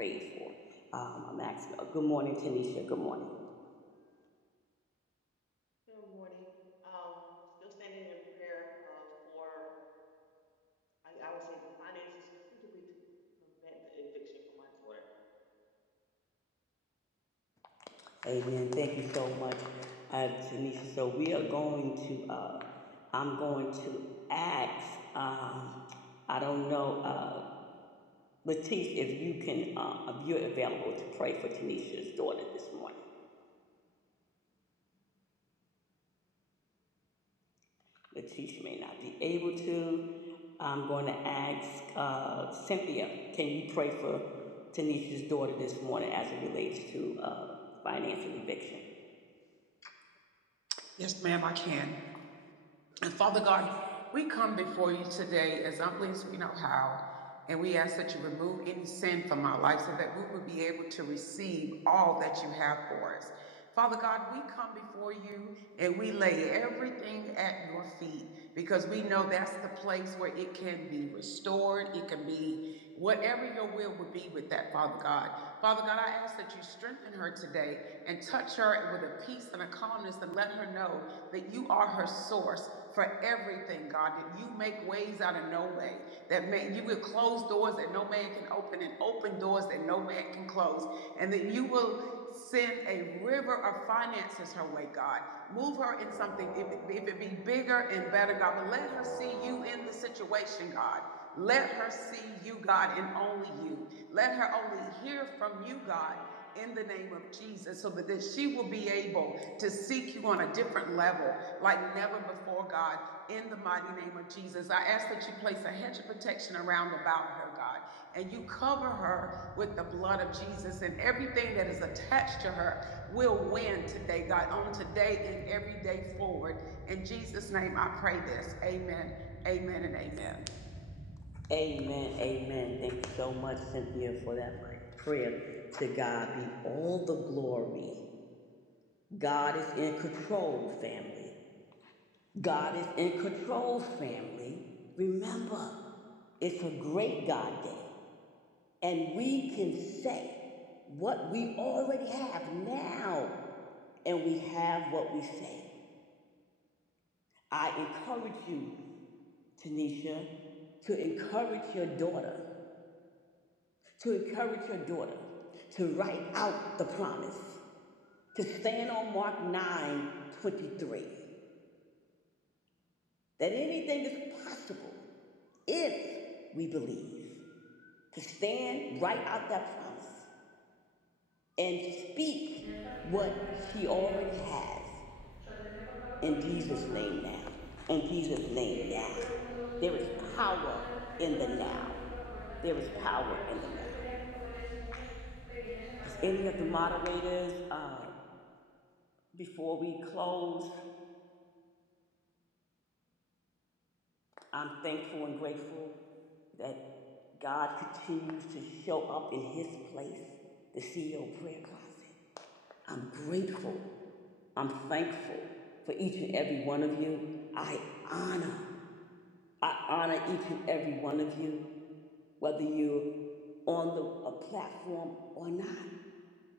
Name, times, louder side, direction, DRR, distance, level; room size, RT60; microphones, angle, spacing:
voice 1, 0.0-3.3 18.2-22.7 23.1-24.0 24.3-25.8 26.3-27.4 28.4-32.9 38.1-44.2 44.7-47.5 47.8-48.8 49.8-49.9 131.5-137.9 139.1-141.3 141.8-141.9 142.3-144.6 145.0-145.7 146.4-147.8 148.8-150.3 150.9-153.3 154.0-155.6 157.5-158.7 159.6-160.3 160.8-162.4 164.0-165.2 165.5-167.6 168.3-171.1 173.4-174.9 175.7-176.2 176.5-177.3 177.8-180.3 181.6-182.6 183.0-184.8 186.2-189.3 189.8-190.8 191.2-191.9 192.6-194.1 194.9-195.0 196.0-198.1 199.3-200.9 204.5-205.9 206.6-206.8 207.4-210.2 210.7-211.9 212.4-212.5 212.8-213.8 214.6-215.5 215.9-217.3 217.5-218.6 219.6-221.6 222.4-223.1 223.7-226.0, left 2 dB, 15° left, 4 dB, 0.3 m, -36 dB
voice 2, 5.9-6.5 6.8-7.2 7.6-9.7 11.0-13.0 13.4-15.1, left 3 dB, 65° left, 2 dB, 0.6 m, -49 dB
voice 3, 51.0-52.0 53.0-57.0 57.5-65.5 65.8-68.2 68.6-69.5 69.8-75.3 75.6-77.8 78.1-81.0 81.3-82.7 82.9-86.0 86.3-92.1 92.4-95.2 95.5-101.0 101.3-103.8 104.1-106.2 106.6-113.0 113.3-117.8 118.1-119.3 119.6-126.6 126.9-129.1 129.4-130.4, right 6 dB, 70° right, 9 dB, 0.3 m, -33 dB
sound 1, 95.8-101.2 105.5-107.2, right 2 dB, 40° left, 1.0 m, -45 dB
sound 2, 118.1-134.7, right 1 dB, 55° right, 0.7 m, -48 dB
sound 3, 182.6-197.2, equal, 15° right, 1.2 m, -43 dB
5.4 x 4.7 x 3.7 m, 2.2 s
head